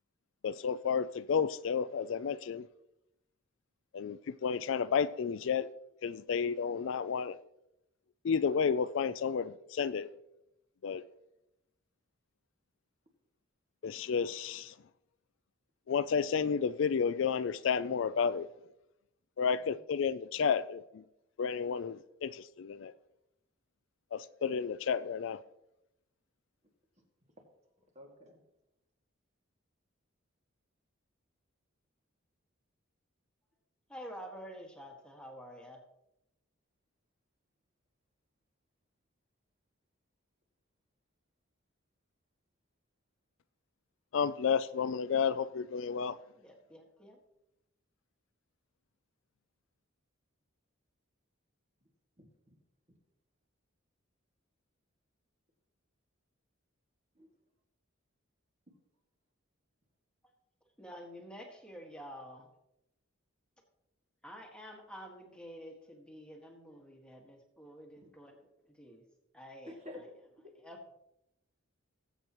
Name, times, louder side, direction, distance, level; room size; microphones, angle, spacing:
voice 1, 0.4-2.7 3.9-5.7 6.0-7.4 8.2-10.1 10.8-11.0 13.8-14.7 15.9-18.5 19.4-21.0 21.4-22.9 24.1-25.4 44.1-46.2, left 6 dB, 65° left, 0.4 m, -31 dB
voice 2, 27.9-28.4 52.2-52.6 57.1-57.3 67.9-68.1 69.7-70.1 70.4-70.5, left 1 dB, 35° right, 2.2 m, -50 dB
voice 3, 33.9-35.8 46.4-47.2 60.8-62.5 64.2-68.5 68.8-69.0 69.3-69.8 70.6-70.8, equal, 5° left, 1.8 m, -49 dB
20.0 x 8.1 x 3.0 m
head